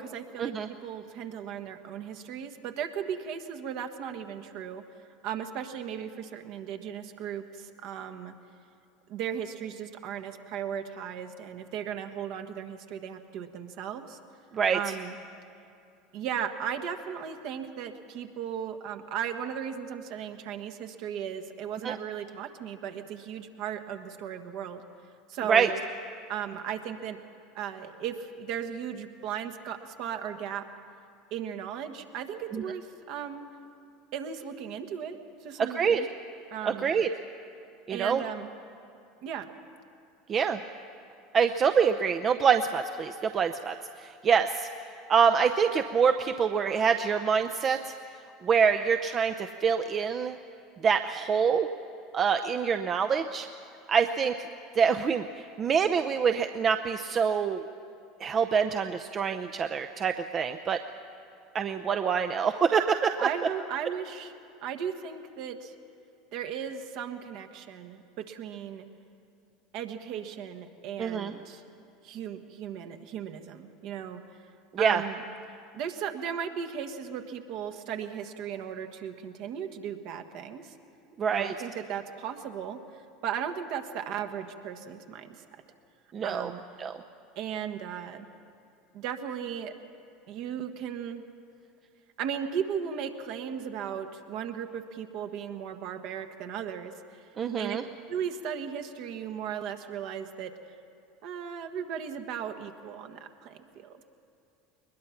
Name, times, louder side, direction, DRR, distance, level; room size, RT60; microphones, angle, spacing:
voice 1, 0.0-4.8 5.2-8.3 9.1-14.2 14.7-15.2 16.1-24.8 25.3-25.8 26.3-27.2 27.5-30.6 31.3-33.5 34.1-36.1 36.5-36.9 37.9-38.5 39.2-39.5 63.2-64.3 64.6-65.7 66.3-68.8 69.7-71.6 72.0-74.2 74.8-75.2 75.7-80.7 81.3-85.6 86.2-86.6 87.3-88.3 88.9-89.7 90.3-91.2 92.2-97.2 97.6-97.8 98.1-100.5 101.2-104.0, right 8 dB, 60° right, 6 dB, 1.5 m, -36 dB
voice 2, 35.6-36.0 36.7-37.1 37.9-38.2 40.3-40.6 41.3-44.7 45.1-47.9 48.4-50.4 50.8-51.7 52.1-53.5 53.9-54.5 54.8-57.6 58.2-60.8 61.5-63.2 71.0-71.3 74.7-75.0 81.2-81.5 86.1-86.5 86.8-87.0 97.4-97.8, right 6 dB, 35° right, 7 dB, 0.7 m, -26 dB
21.5 x 21.0 x 5.9 m, 2.5 s
hypercardioid pair, 80°, 0 cm